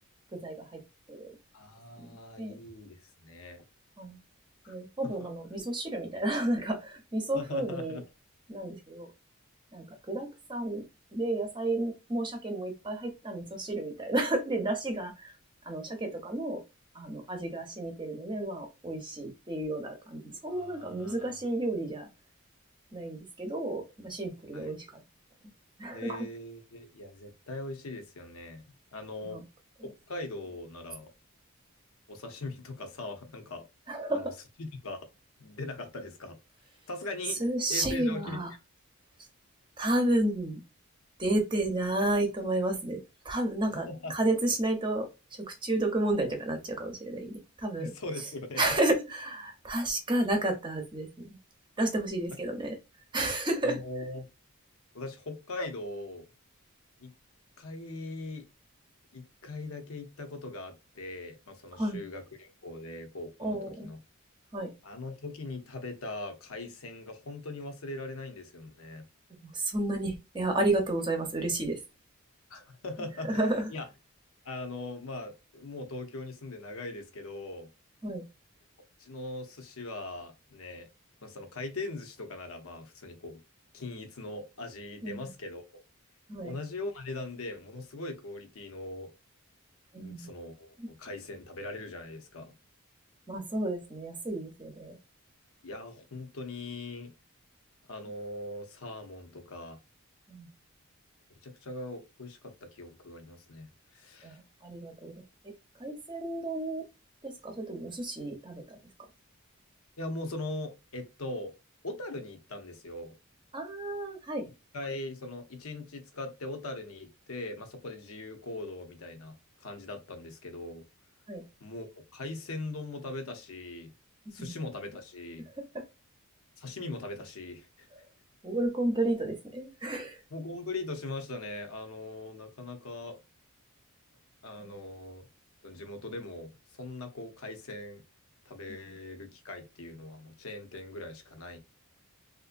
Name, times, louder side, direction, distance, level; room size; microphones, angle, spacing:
voice 1, 0.3-0.8 1.1-1.3 2.0-2.1 2.4-2.6 4.0-4.2 4.7-8.0 8.5-9.1 9.7-10.8 11.1-15.4 15.6-16.6 16.9-22.1 22.9-25.0 25.8-26.3 29.2-29.4 29.8-29.9 33.9-34.4 37.4-38.5 39.8-40.6 41.2-47.9 48.6-51.4 51.8-52.8 53.1-53.8 61.7-62.0 63.4-63.9 64.5-64.7 69.4-71.8 73.0-73.7 78.0-78.2 85.0-85.3 86.3-86.5 89.9-90.3 90.8-90.9 93.3-95.0 100.3-100.5 104.2-106.9 107.2-108.8 113.5-114.5 121.3-121.4 124.4-124.5 125.5-125.8 128.4-130.2 134.6-134.7, right 1 dB, 20° right, 0.7 m, -32 dB
voice 2, 1.5-3.6 4.6-4.7 7.3-8.0 20.5-21.3 24.5-24.7 25.9-28.6 28.9-29.4 30.1-31.1 32.1-33.7 34.1-34.3 34.6-35.0 35.4-36.4 36.9-37.4 37.7-38.4 43.9-44.1 47.8-48.6 53.6-54.3 54.9-56.3 57.0-57.1 57.6-58.4 59.1-64.0 64.8-69.0 72.5-73.8 74.4-77.7 79.0-80.9 81.2-83.4 83.7-85.8 86.4-89.1 90.0-92.5 95.6-97.1 97.9-99.8 101.4-104.4 110.0-111.5 111.8-113.2 114.7-119.3 119.6-120.8 121.6-123.9 124.3-125.5 126.6-127.9 130.3-133.2 134.4-135.3 135.6-136.5 136.8-138.0 138.5-141.6, left 2 dB, 70° left, 0.7 m, -40 dB
3.4 x 2.6 x 2.5 m
head